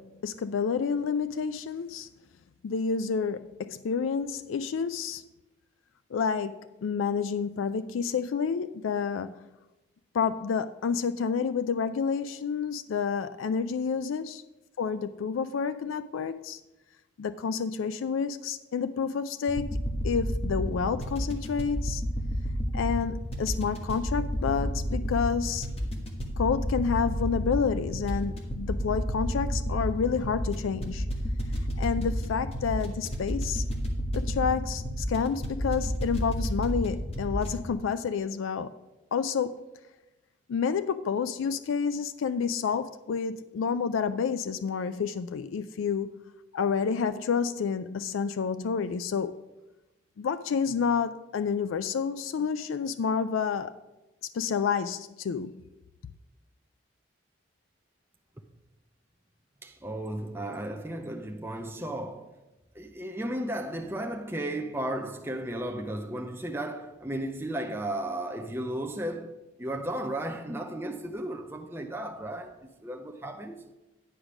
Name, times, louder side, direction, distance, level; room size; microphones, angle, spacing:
voice 1, 0.0-2.1 2.6-5.2 6.1-9.3 10.1-14.4 14.8-16.6 17.2-19.8 20.0-22.0 22.7-25.7 26.4-31.1 31.8-33.6 34.1-38.7 39.1-39.6 40.5-46.1 46.5-49.4 50.2-53.7 54.3-55.5, left 6 dB, 85° left, 0.4 m, -29 dB
sound 1, 19.5-37.7, equal, 30° left, 1.3 m, -31 dB
voice 2, 59.6-62.3 62.7-73.7, right 1 dB, 10° right, 0.5 m, -34 dB
9.9 x 5.0 x 6.1 m
head